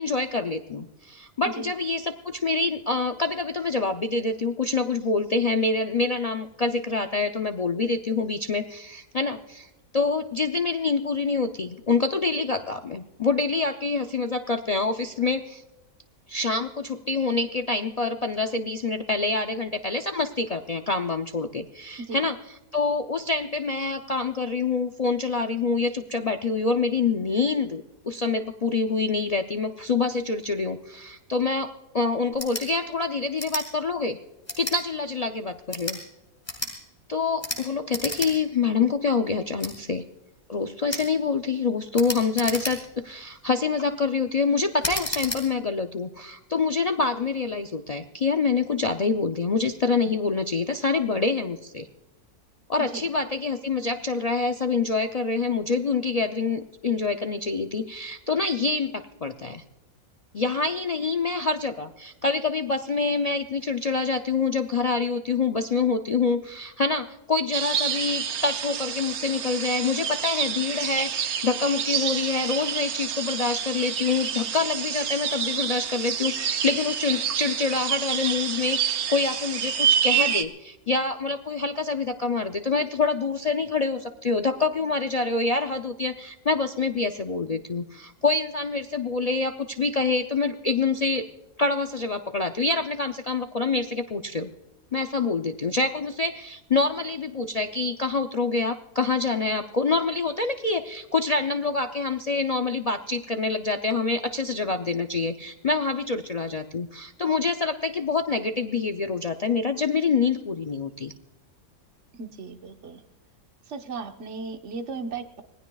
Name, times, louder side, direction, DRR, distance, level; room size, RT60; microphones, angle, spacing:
voice 1, 0.0-15.6 16.3-34.2 34.6-36.0 37.1-40.0 40.5-51.9 52.7-59.6 60.3-91.3 91.6-94.5 94.9-111.1, left 4 dB, 65° left, 8 dB, 0.3 m, -26 dB
sound 1, 32.3-32.7 33.4-33.7 34.5-34.8 35.6-36.0 36.4-36.7 37.4-37.6 37.9-38.3 38.7-38.8 39.6-39.7 40.9-41.1 41.9-43.0 43.6-43.9 44.8-45.4, left 1 dB, 15° left, 4.6 m, -32 dB
sound 2, 67.5-80.4, right 8 dB, 80° right, 1.5 m, -28 dB
voice 2, 112.1-113.0 113.7-115.4, right 4 dB, 55° right, 5 dB, 1.4 m, -36 dB
26.0 x 19.0 x 2.3 m, 0.97 s
omnidirectional pair, 1.5 m